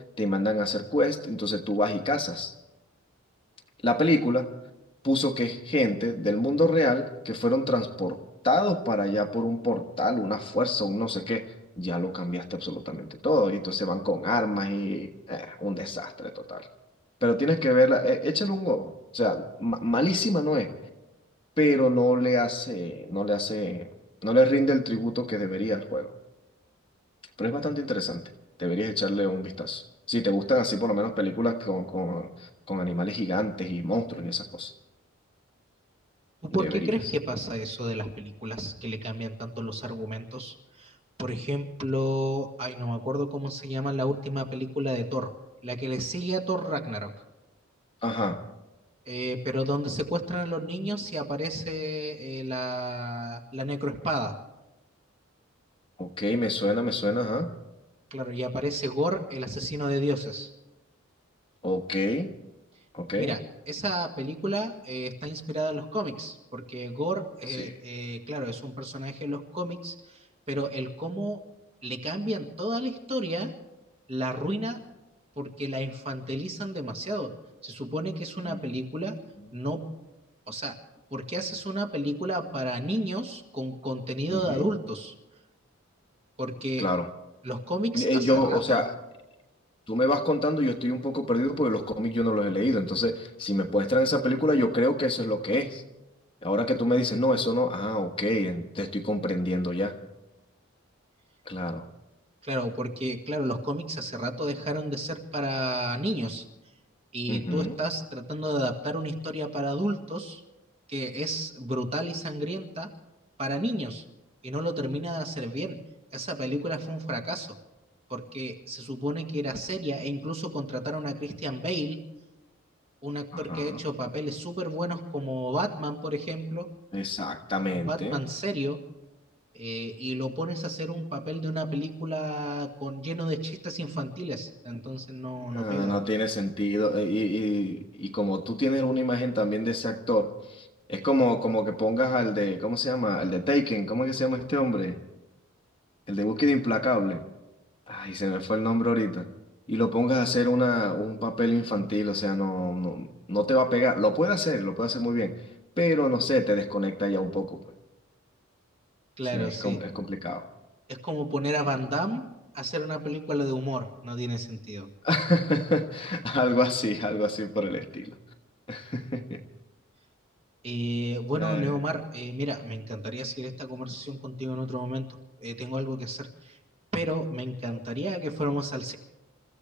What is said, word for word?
te mandan a hacer quest, entonces tú vas y cazas. La película puso que gente del mundo real que fueron transportados para allá por un portal, una fuerza, un no sé qué, ya lo cambiaste absolutamente todo, y entonces van con armas y eh, un desastre total. Pero tienes que verla, eh, échale un ojo, o sea, ma- malísima no es, pero no le hace, no le hace, no le rinde el tributo que debería al juego. Pero es bastante interesante, deberías echarle un vistazo. Si te gustan así por lo menos películas con, con, con animales gigantes y monstruos y esas cosas, ¿Por qué crees que deberías. pasa eso de las películas que le cambian tanto los argumentos? Por ejemplo, ay, no me acuerdo cómo se llama la última película de Thor, la que le sigue a Thor Ragnarok, Ajá, eh, pero donde secuestran a los niños y aparece eh, la, la necroespada. ok, me suena, me suena, ajá, Claro, y aparece Gore, el asesino de dioses. ok, ok, Mira, esa película eh, está inspirada en los cómics, porque Gore, sí, eh, eh, claro, es un personaje en los cómics, pero el cómo le cambian toda la historia, la arruina porque la infantilizan demasiado. Se supone que es una película, no, o sea, ¿por qué haces una película para niños con contenido de ujú, adultos? Porque claro. los cómics Eh, hace Yo, o rato, sea, tú me vas contando y yo estoy un poco perdido porque los cómics yo no los he leído. Entonces, si me muestran esa película, yo creo que eso es lo que es. Ahora que tú me dices, no, eso no, ah, ok, en- te estoy comprendiendo ya. Claro. claro, porque claro, los cómics hace rato dejaron de ser para niños y tú Ujú, estás tratando de adaptar una historia para adultos que es brutal y sangrienta para niños y no lo termina de hacer bien. Esa película fue un fracaso porque se supone que era seria e incluso contrataron a Christian Bale, un actor que ha ajá, hecho papeles súper buenos como Batman, por ejemplo, un exactamente. Batman serio, eh, y lo pones a hacer un papel de una película con lleno de chistes infantiles, entonces no, no No, pega. no tiene sentido. eh, Y, y- y como tú tienes una imagen también de ese actor, es como, como que pongas al de, ¿cómo se llama? Al de Taken, ¿cómo es que se llama este hombre? El de Búsqueda Implacable. Ay, se me fue el nombre ahorita. Y lo pongas a hacer una, un papel infantil, o sea, no, no, no te va a pegar. Lo puede hacer, lo puede hacer muy bien, pero no sé, te desconecta ya un poco, pues. Sí, Claro, es, com- es sí. complicado. Es como poner a Van Damme a hacer una película de humor, no tiene sentido. Algo así, algo así por el estilo. Eh, bueno, Ay, Neomar, eh, mira, me encantaría seguir esta conversación contigo en otro momento. Eh, tengo algo que hacer, pero me encantaría que fuéramos al cine.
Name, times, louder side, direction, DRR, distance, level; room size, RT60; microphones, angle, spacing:
voice 1, 0.2-2.5 3.8-4.5 5.0-8.2 8.4-11.4 11.8-16.7 17.2-20.7 21.6-23.9 24.2-26.1 27.4-28.2 28.6-29.8 30.1-34.7 36.5-37.1 48.0-48.4 56.0-57.5 61.6-62.3 62.9-63.3 67.5-67.7 78.5-78.6 84.3-84.7 86.8-87.1 87.9-88.9 89.9-95.8 96.4-100.0 101.5-101.8 107.3-107.8 123.3-123.8 126.9-128.2 135.3-145.0 146.1-147.2 147.9-149.3 149.7-155.3 155.8-157.6 159.3-160.4 165.0-168.1 168.7-169.4 171.4-171.7, left 1 dB, 25° left, 4 dB, 1.2 m, -26 dB
voice 2, 36.4-45.3 45.6-47.1 49.1-54.3 58.1-60.5 63.1-63.4 63.7-71.4 71.8-73.5 74.1-74.8 75.4-77.3 77.6-79.2 79.5-79.9 80.5-80.8 81.1-85.1 86.4-86.9 87.4-88.8 102.4-106.5 107.1-110.4 110.9-112.9 113.4-114.0 114.4-115.8 116.1-117.5 118.1-122.0 123.0-126.7 127.7-128.8 129.5-136.0 159.2-159.8 160.9-162.2 162.5-164.9 170.6-175.1 175.4-176.6 176.9-179.0, equal, 30° right, 3 dB, 1.9 m, -31 dB
28.5 x 15.0 x 3.4 m, 1.0 s
head